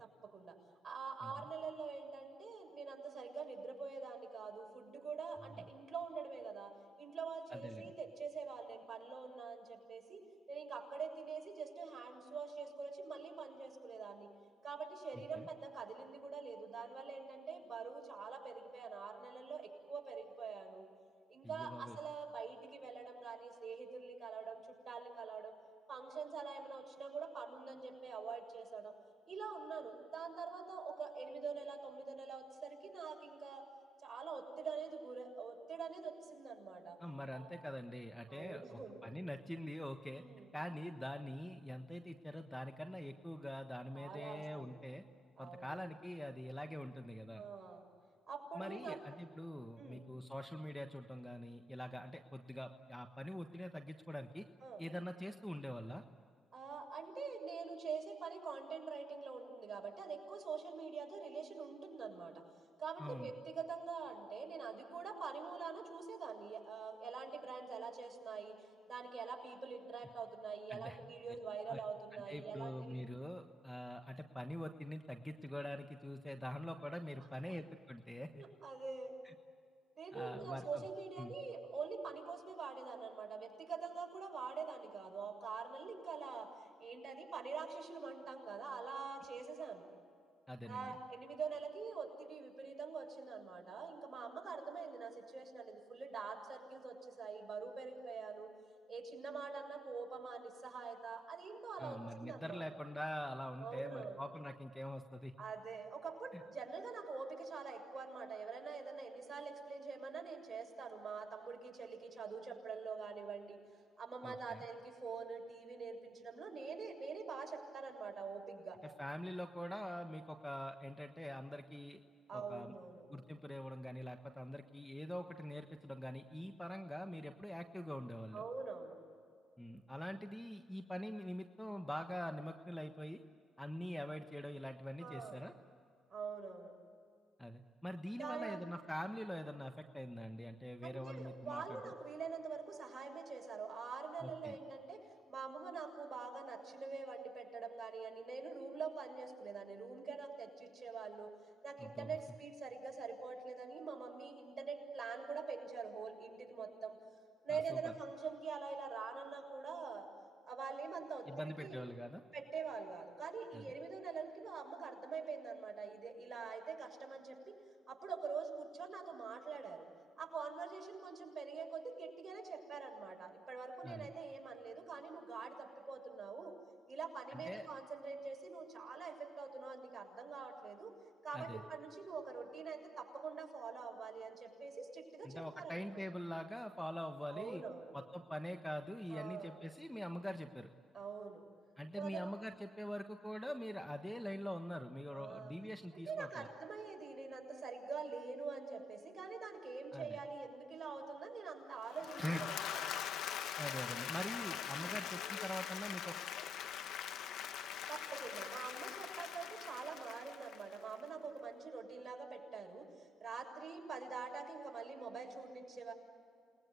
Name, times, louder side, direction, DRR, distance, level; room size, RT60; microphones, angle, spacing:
voice 1, 0.2-0.6 0.8-6.7 7.0-10.2 10.5-14.3 14.6-20.9 21.3-25.5 25.9-28.9 29.2-33.7 34.0-37.0 37.3-37.5 38.3-39.0 40.1-40.5 43.9-44.8 45.4-45.7 47.4-47.8 48.3-49.0 49.8-50.0 54.6-54.8 56.5-62.3 62.8-73.0 77.5-77.6 78.3-79.1 80.0-89.9 90.6-98.5 98.9-102.6 103.6-104.2 105.4-113.6 114.0-118.8 122.3-123.0 128.3-129.0 135.0-135.4 136.1-136.7 138.2-138.6 140.8-151.3 151.6-157.0 157.4-160.1 160.4-161.8 162.3-167.5 167.9-169.8 170.2-176.5 176.9-180.9 181.2-185.9 187.3-187.9 189.1-189.6 190.9-191.4 192.0-192.2 195.1-195.5 195.9-203.0 204.8-205.0 207.9-215.9, right 5 dB, 40° right, 1 dB, 6.8 m, -45 dB
voice 2, 7.5-7.8 15.3-15.5 21.4-22.0 37.0-40.2 40.5-45.0 45.4-47.5 48.6-54.5 54.8-56.0 63.0-63.3 70.7-71.1 71.7-71.8 72.3-78.4 79.2-79.3 80.1-80.8 81.2-81.3 90.5-90.9 101.8-105.3 106.3-106.4 114.2-114.6 119.0-122.0 122.3-122.7 123.1-128.4 129.6-133.2 133.6-135.5 137.4-141.8 144.2-144.5 151.8-152.1 157.5-157.8 161.3-162.2 163.5-163.6 173.8-174.1 177.3-177.7 181.3-181.6 185.2-187.6 187.9-190.7 191.8-196.5 199.9-200.2 202.2-202.5 203.6-206.1, equal, 5° left, 7 dB, 1.3 m, -45 dB
Applause / Crowd, 201.9-211.0, left 9 dB, 80° left, 1.5 m, -43 dB
29.0 x 21.0 x 9.6 m, 2.2 s
cardioid pair, 90°, 0 cm